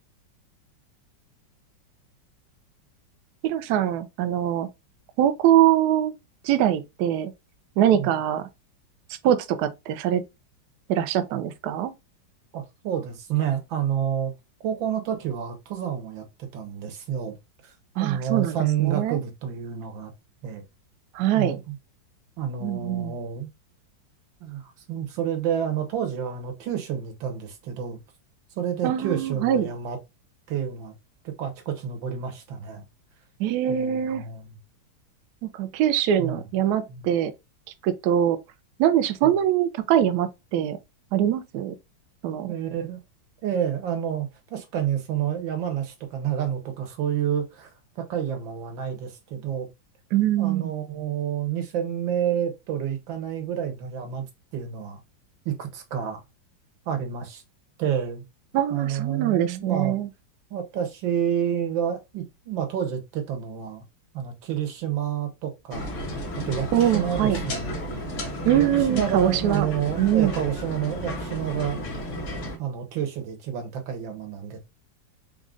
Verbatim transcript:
ヒロさん、あの、高校時代って何かスポーツとかってされてらっしゃったんですか？あ、そうですね。あの、高校の時は登山をやってたんですよ。あああ、そうの、なんです山岳ね。部というのがあって、ね、はい。あうんの、そそれで、あの、当時はあの九州にいたんですけど、それうん、で九州ああ、はい。の山っていうのは結構あちこち登りましたね。えあえ、の、なんか九州うん、の山って聞くと、なんでしょう、そんなに高い山ってあります？そえの、ーええ、あの、確かにその山梨とか長野とかそういう高い山はないですけど、うあん。の、にせんメートルいかないぐらいの山っていうのはいくつかありまして、あああ、そうなんでの、すね。まあ、私がい、まあ、当時行ってたのは、あの、霧島とか、あと屋久おお、島はい。ですね。う屋久ーん、鹿島が、あ児島。うの、えーん。鹿児島の屋久島が、あの、九州で一番高い山なんで、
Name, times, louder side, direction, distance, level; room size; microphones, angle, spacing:
voice 1, 3.4-4.7 5.2-6.1 6.4-7.3 7.8-8.5 9.2-10.2 10.9-11.9 18.0-19.2 21.1-21.6 22.6-23.1 28.8-29.7 33.4-34.2 35.4-37.3 37.8-38.4 38.8-40.8 41.1-41.7 42.2-42.5 50.1-50.7 58.5-60.1 66.7-67.4 68.4-69.7 70.0-70.3, right 11 dB, 70° right, 1.0 m, -23 dB
voice 2, 12.5-14.3 14.6-17.3 18.0-20.1 20.4-20.6 21.3-21.8 22.4-23.5 24.4-24.6 24.9-28.0 28.6-30.0 30.5-30.9 31.2-32.8 33.7-34.6 36.2-36.5 36.9-37.1 39.2-39.3 42.4-43.0 43.4-47.7 48.0-49.7 50.4-54.2 54.5-55.0 55.4-56.2 56.9-57.4 57.8-58.2 58.7-60.0 60.5-63.8 64.1-65.9 66.5-67.8 68.5-71.8 72.6-74.6, right 9 dB, 90° right, 1.7 m, -29 dB
sound 1, 65.7-72.6, equal, 45° left, 1.2 m, -32 dB
4.1 x 2.4 x 3.7 m
omnidirectional pair, 2.0 m